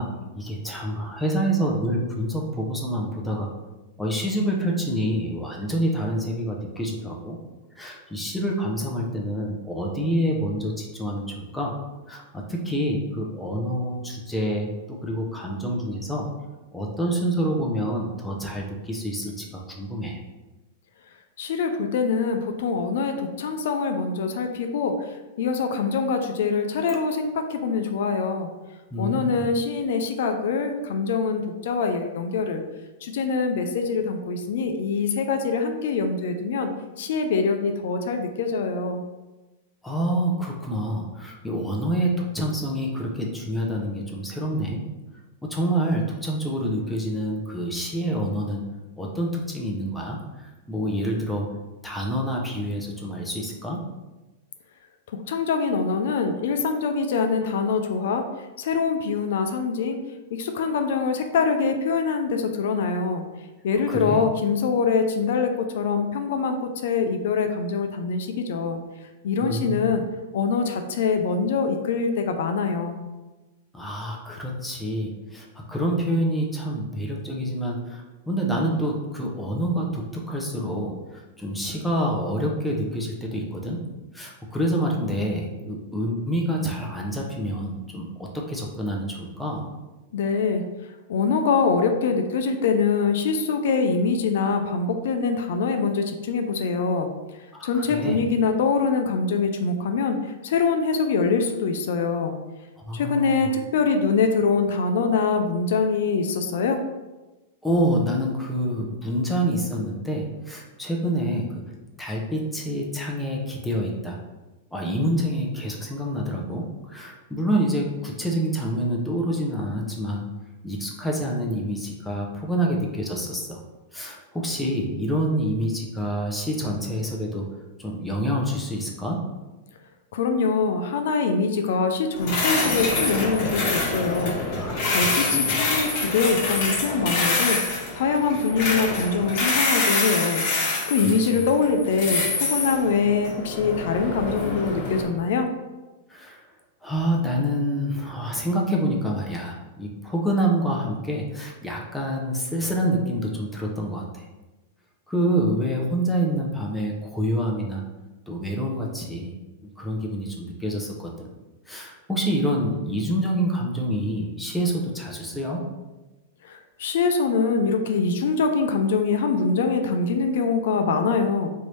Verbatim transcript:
아, 이게 참 회사에서 늘 분석 보고서만 보다가 어, 이 시집을 펼치니 완전히 다른 세계가 느껴지더라고. 이 시를 감상할 때는 어디에 먼저 집중하면 좋을까? 아, 특히 그 언어, 주제, 또 그리고 감정 중에서 어떤 순서로 보면 더 잘 느낄 수 있을지가 궁금해. 시를 볼 때는 보통 언어의 독창성을 먼저 살피고 이어서 감정과 주제를 차례로 생각해 보면 좋아요. 언어는 음, 시인의 시각을, 감정은 독자와의 연결을, 주제는 메시지를 담고 있으니 이 세 가지를 함께 염두에 두면 시의 매력이 더 잘 느껴져요. 아, 그렇구나. 이 언어의 독창성이 그렇게 중요하다는 게 좀 새롭네. 어, 정말 독창적으로 느껴지는 그 시의 언어는 어떤 특징이 있는 거야? 뭐 예를 들어 단어나 비유해서 좀 알 수 있을까? 독창적인 언어는 일상적이지 않은 단어 조합, 새로운 비유나 상징, 익숙한 감정을 색다르게 표현하는 데서 드러나요. 어, 예를 들어 그래. 김소월의 진달래꽃처럼 평범한 꽃에 이별의 감정을 담는 시기죠. 이런 시는 음. 언어 자체에 먼저 이끌릴 때가 많아요. 아, 그렇지. 아, 그런 표현이 참 매력적이지만 근데 나는 또 그 언어가 독특할수록 좀 시가 어렵게 느껴질 때도 있거든. 어, 그래서 말인데 그 의미가 잘 안 잡히면 좀 어떻게 접근하면 좋을까? 네, 언어가 어렵게 느껴질 때는 시 속의 이미지나 반복되는 단어에 먼저 집중해 보세요. 전체 그래. 분위기나 떠오르는 감정에 주목하면 새로운 해석이 열릴 수도 있어요. 최근에 아. 특별히 눈에 들어온 단어나 문장이 있었어요? 어, 나는 그 문장이 있었는데 최근에 그 "달빛이 창에 기대어 있다." 아, 이 문장이 계속 생각나더라고. 물론 이제 구체적인 장면은 떠오르지는 않았지만 익숙하지 않은 이미지가 포근하게 느껴졌었어. 혹시 이런 이미지가 시 전체 해석에도 좀 영향을 줄 수 있을까? 그럼요. 하나의 이미지가 시 전체 해석에 큰 영향을 줄 수 있어요. 달빛이 창에 기대어 있다는 표현만으로도 다양한 분위기나 감정을 상상하게 해요. 그 이미지를 떠올릴 때 포근함 외에 혹시 다른 감정도 느껴졌나요? 아, 나는 아 생각해 보니까 말이야. 이 포근함과 함께 약간 쓸쓸한 느낌도 좀 들었던 것 같아. 그 왜 혼자 있는 밤의 고요함이나 또 외로움 같이 그런 기분이 좀 느껴졌었거든. 혹시 이런 이중적인 감정이 시에서도 자주 쓰여? 시에서는 이렇게 이중적인 감정이 한 문장에 담기는 경우가 많아요.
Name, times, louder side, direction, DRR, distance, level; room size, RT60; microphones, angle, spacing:
voice 1, 0.0-3.5 4.0-7.4 7.8-11.8 12.1-16.3 16.7-20.2 28.9-29.5 39.8-44.8 45.4-48.6 49.0-51.5 51.8-53.8 63.9-64.3 69.4-69.9 73.7-83.8 84.1-89.7 97.7-98.2 102.9-103.5 107.6-111.6 112.0-114.2 114.7-120.3 120.6-123.6 123.9-127.5 127.8-129.2 134.5-135.5 141.0-141.5 146.1-146.4 146.8-154.3 155.1-157.8 158.3-159.3 159.8-161.3 161.7-165.6, equal, 5° left, -2 dB, 0.6 m, -27 dB
voice 2, 21.4-28.5 29.0-32.6 33.0-36.7 37.0-39.0 55.1-58.3 58.6-60.0 60.3-63.2 63.6-68.8 69.2-70.0 70.3-73.0 90.1-90.6 91.1-97.1 97.6-102.3 102.9-106.8 130.1-140.4 140.9-145.5 166.4-171.5, left 5 dB, 70° left, 6 dB, 0.4 m, -24 dB
sound 1, 132.2-145.0, left 3 dB, 45° left, 1.1 m, -26 dB
3.2 x 2.6 x 3.1 m, 1.1 s
supercardioid pair, 140°, 0 cm